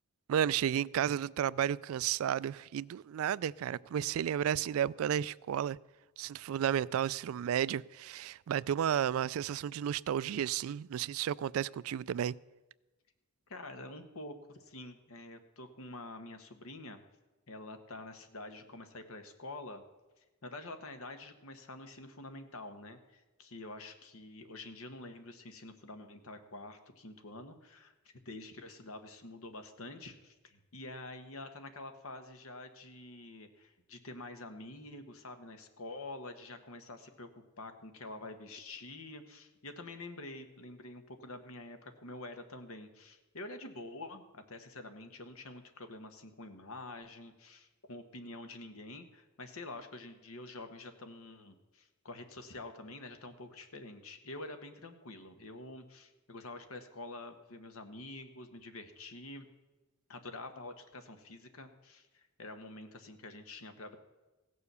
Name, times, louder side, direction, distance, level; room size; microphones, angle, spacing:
voice 1, 0.3-5.8 6.2-12.3, right 9 dB, 75° right, 0.3 m, -32 dB
voice 2, 13.5-17.0 17.5-19.8 20.2-28.0 28.2-59.5 60.1-64.0, left 2 dB, 80° left, 1.3 m, -47 dB
16.0 x 6.9 x 6.8 m
head